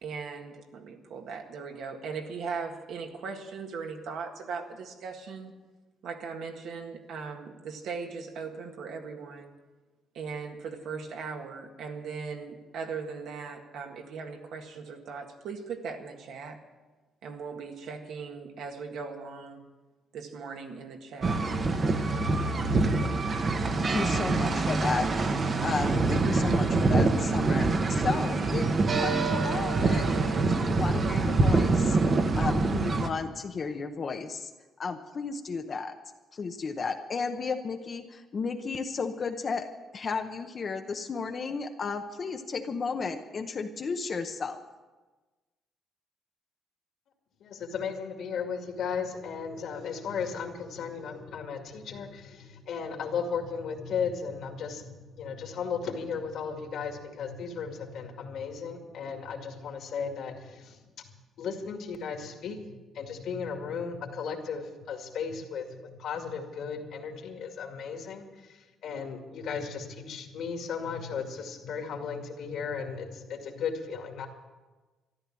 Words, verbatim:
And let me pull that. There we go. And if you have any questions or any thoughts about the discussion, like I mentioned, um, the stage is open for everyone and for the first hour. And then other than that, um, if you have any questions or thoughts, please put that in the chat, and we'll be checking as we go along this morning in the chat. Thank you so much for that. Um, thank you so much for that, Summer. So, if you want to come on and we want to hear your voice, um, we want to hear your voice. Um, please do that. Please do that. And we have Nikki. Nikki, it's so good to have you here this morning. Uh, please take a moment, introduce yourself. Yes, it's amazing to be here with you guys. And uh, as far as I'm concerned, you know, I'm, I'm a teacher, and I love working with kids, and I'm just, you know, just humbled to be here with all of you guys, because these rooms have been amazing. And I just want to say that listening to you guys speak and just being in a room, a collective a space with, with positive, good energy is amazing. And you guys just teach me so much, so it's just very humbling to be here, and it's it's a good feeling. Not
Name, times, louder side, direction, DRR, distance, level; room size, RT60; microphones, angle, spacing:
voice 1, 0.0-5.5 6.0-9.5 10.1-16.6 17.2-19.6 20.1-21.4, right 5 dB, 65° right, 3 dB, 1.8 m, -39 dB
sound 1, 21.2-33.1, right 3 dB, 30° right, 1.0 m, -25 dB
voice 2, 23.8-25.1 25.6-32.0 32.3-34.5 34.8-36.0 36.3-39.7 39.9-44.6, left 4 dB, 30° left, 6 dB, 0.8 m, -33 dB
voice 3, 47.4-60.8 61.4-62.6 62.9-74.3, left 6 dB, 60° left, 4 dB, 2.2 m, -35 dB
14.0 x 12.0 x 7.5 m, 1.2 s
cardioid pair, 155°, 0 cm